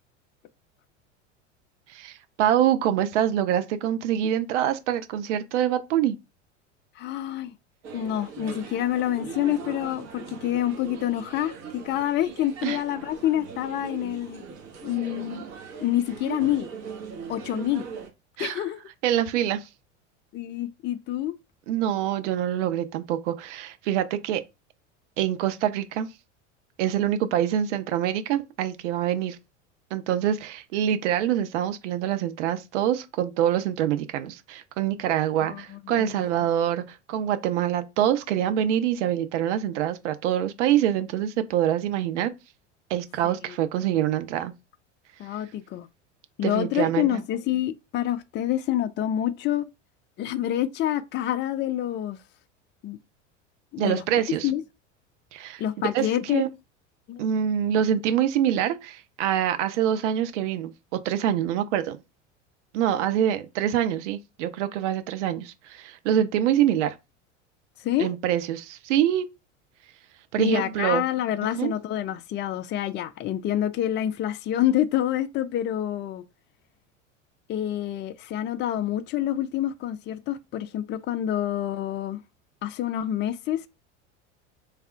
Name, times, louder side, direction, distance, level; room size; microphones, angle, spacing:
voice 1, 1.9-6.2 12.6-12.8 18.4-18.6 19.0-19.7 21.7-24.4 25.2-26.1 26.8-29.4 29.9-42.3 42.9-44.5 46.4-47.2 53.8-54.5 55.3-55.6 55.9-56.5 57.2-62.0 62.7-67.0 68.0-69.3 70.3-71.0 71.5-71.7, right 10 dB, 70° right, 0.7 m, -25 dB
voice 2, 7.0-7.5 7.9-14.4 14.8-15.4 15.8-16.7 17.3-17.9 18.4-18.8 20.3-21.3 35.4-36.2 43.2-43.6 45.2-45.9 46.4-49.6 50.2-52.2 52.8-53.0 53.7-54.0 54.4-54.6 55.6-56.4 57.1-57.3 67.8-68.1 70.4-76.2 77.5-82.2 82.6-83.7, left 12 dB, 30° left, 0.5 m, -27 dB
sound 1, 7.8-18.1, right 6 dB, 45° right, 1.3 m, -40 dB
3.4 x 2.4 x 4.3 m
hypercardioid pair, 85°, 37 cm